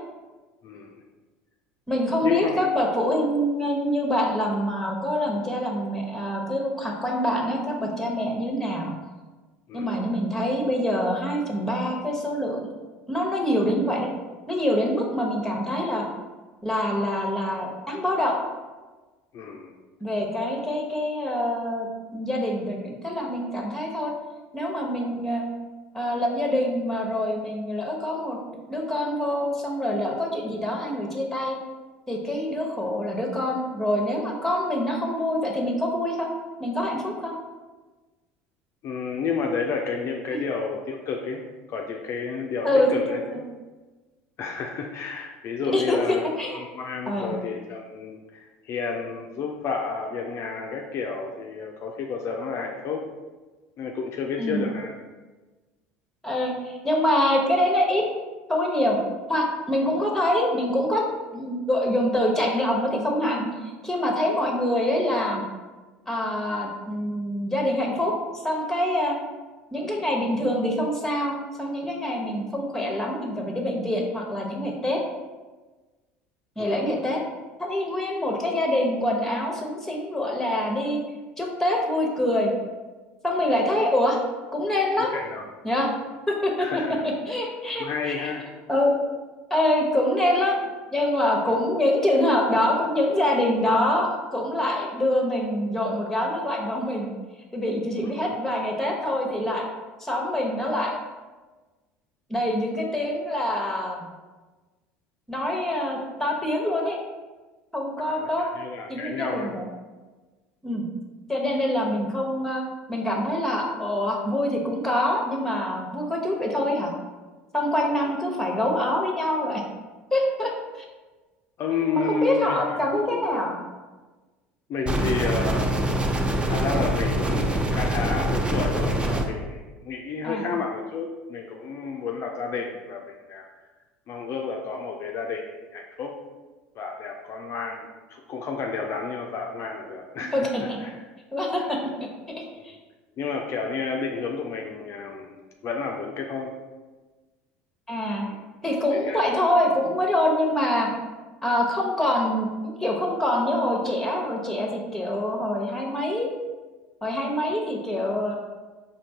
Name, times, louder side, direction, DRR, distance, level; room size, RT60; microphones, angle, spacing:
voice 1, 0.6-1.0 2.2-2.8 9.7-10.0 19.3-19.7 38.8-41.4 41.7-43.2 44.4-53.1 53.8-54.9 76.6-76.9 85.0-85.4 86.6-87.0 87.8-88.5 108.1-109.5 117.9-118.1 121.6-123.4 124.7-125.9 126.5-133.5 134.1-136.1 136.8-140.5 140.8-140.9 141.6-141.7 143.2-145.4 145.6-146.6 148.2-148.4 148.9-149.2, left 5 dB, 50° left, 1 dB, 0.4 m, -31 dB
voice 2, 1.9-8.9 9.7-12.6 13.1-14.1 14.5-16.0 16.6-18.4 20.0-24.1 24.5-25.4 25.9-28.4 28.7-31.6 32.1-36.3 36.6-37.3 42.6-43.4 45.7-46.6 47.1-47.3 54.4-54.7 56.2-58.1 58.5-59.0 59.3-61.1 61.3-65.4 66.1-68.1 68.4-69.2 69.7-75.0 76.6-77.2 77.6-81.0 81.4-82.5 83.2-84.2 84.5-85.1 85.6-85.9 86.3-88.3 88.7-88.9 89.5-90.6 90.9-97.1 97.5-99.6 100.0-101.0 102.3-104.0 105.3-107.0 107.7-108.5 108.9-109.7 110.6-110.8 111.3-112.6 112.9-116.9 117.5-119.6 120.1-120.8 121.9-123.6 130.2-130.5 140.3-140.8 141.3-142.8 147.9-148.2 148.6-150.9 151.4-156.3 157.0-158.4, left 1 dB, 5° left, 0 dB, 0.9 m, -25 dB
sound 1, 124.9-129.2, right 1 dB, 20° right, 0.5 m, -24 dB
4.4 x 2.7 x 2.7 m, 1.3 s
hypercardioid pair, 75°, 6 cm